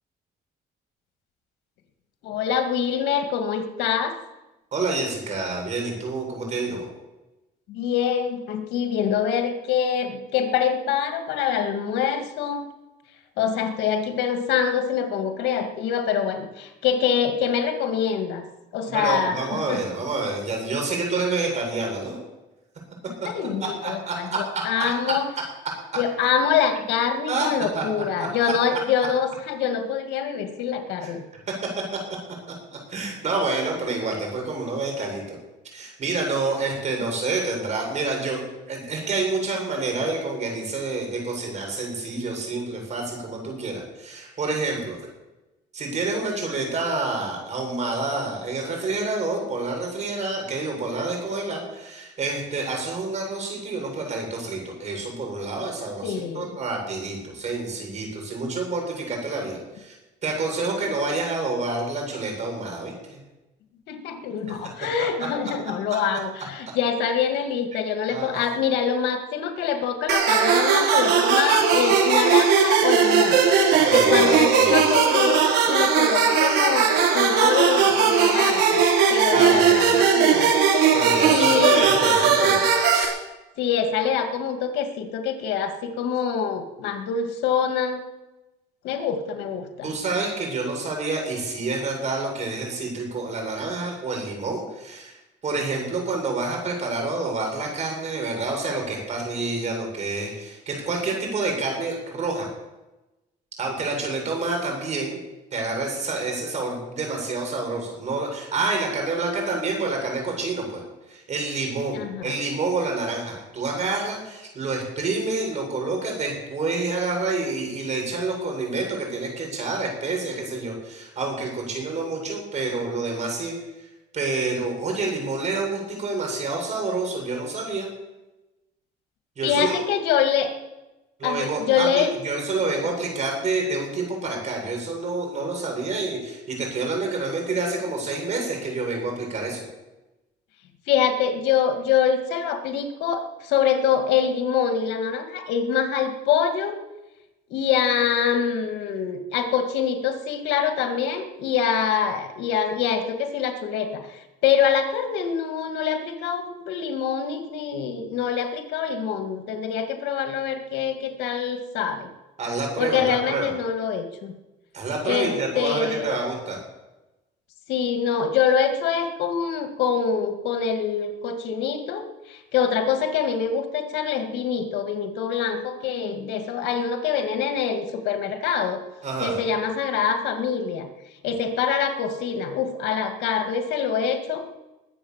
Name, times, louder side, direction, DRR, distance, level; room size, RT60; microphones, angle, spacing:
voice 1, 2.2-4.2 7.7-12.7 13.4-18.4 18.7-19.8 23.3-25.3 26.0-31.2 56.0-56.5 63.9-73.4 73.9-78.8 79.1-80.5 81.3-81.9 83.6-88.0 88.8-89.9 111.9-112.3 129.4-130.5 131.2-132.1 140.9-146.8 147.5-162.1 162.8-164.3 165.0-166.2 167.7-178.8 179.2-180.9 181.2-184.5, left 7 dB, 90° left, 7 dB, 1.9 m, -25 dB
voice 2, 4.7-6.9 18.9-22.2 23.2-23.3 23.8-24.9 27.3-27.8 28.2-28.5 31.0-31.1 31.5-31.6 31.9-32.0 32.9-35.4 35.7-38.4 38.7-45.0 45.7-60.0 60.2-63.2 64.6-64.7 65.0-65.1 68.1-68.4 73.7-74.8 79.3-80.0 80.9-82.6 82.9-83.1 89.8-95.2 95.4-102.5 103.6-105.2 105.5-110.8 111.1-123.5 124.1-127.9 129.4-129.8 131.2-139.7 162.4-163.5 164.7-166.6 179.0-179.4, right 3 dB, 45° right, 1 dB, 6.9 m, -28 dB
sound 1, 70.1-83.0, right 6 dB, 75° right, 3.5 m, -18 dB
21.5 x 8.0 x 7.3 m, 1.0 s
cardioid pair, 110°, 17 cm